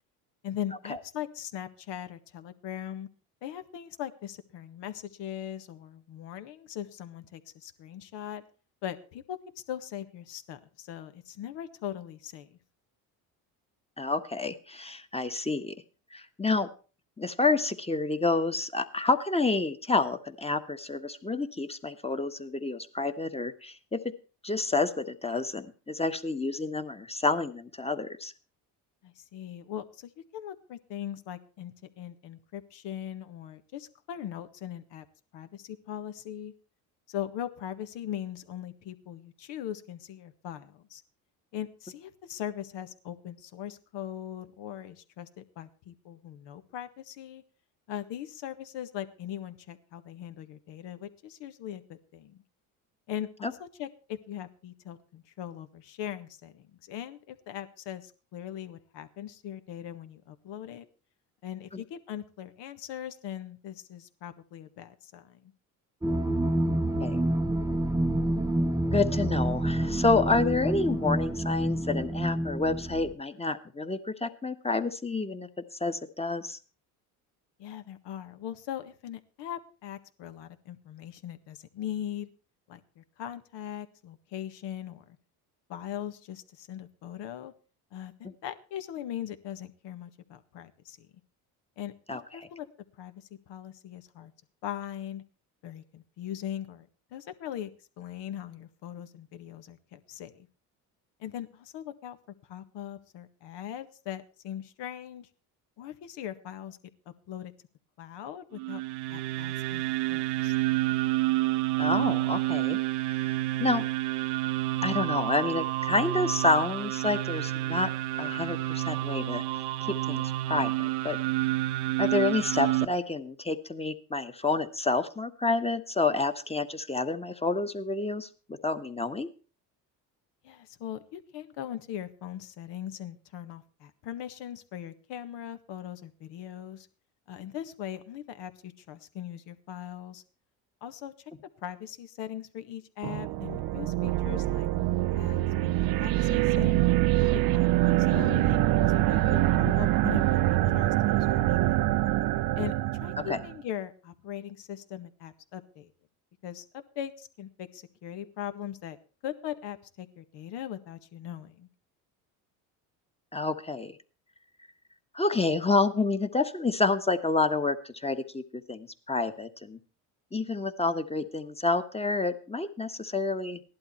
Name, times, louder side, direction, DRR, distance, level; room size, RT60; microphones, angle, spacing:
voice 1, 0.4-3.1 3.4-8.4 8.8-12.6 29.0-35.1 35.3-36.5 37.1-41.0 41.5-47.4 47.9-52.4 53.1-60.8 61.4-65.5 77.6-82.3 82.7-85.2 85.7-87.5 87.9-91.1 91.8-92.7 93.0-94.3 94.6-95.2 95.6-97.7 98.0-100.5 101.2-102.2 102.5-105.3 105.8-106.8 107.1-107.5 108.0-108.8 109.1-110.5 130.4-136.9 137.3-140.2 140.8-141.1 141.6-144.7 145.1-145.7 146.0-146.9 147.3-151.8 152.6-155.9 156.4-159.0 159.2-161.7, left 10 dB, 65° left, 9 dB, 1.8 m, -40 dB
voice 2, 14.0-15.8 16.1-16.7 17.2-24.0 24.4-28.3 53.4-53.5 61.7-61.8 67.0-67.2 68.9-76.6 88.2-88.3 92.1-92.5 111.8-112.8 113.1-113.8 114.8-117.9 118.2-119.4 119.9-121.2 122.0-129.3 149.7-149.8 153.2-153.4 163.3-163.9 165.1-169.8 170.3-173.6, left 3 dB, 15° left, 9 dB, 1.4 m, -29 dB
sound 1, 66.0-73.1, right 1 dB, 10° right, 0.8 m, -28 dB
sound 2, 108.5-122.8, right 17 dB, 85° right, 0.8 m, -29 dB
sound 3, 143.0-153.5, right 16 dB, 55° right, 0.6 m, -25 dB
16.0 x 11.5 x 4.4 m, 0.36 s
supercardioid pair, 80°, 45 cm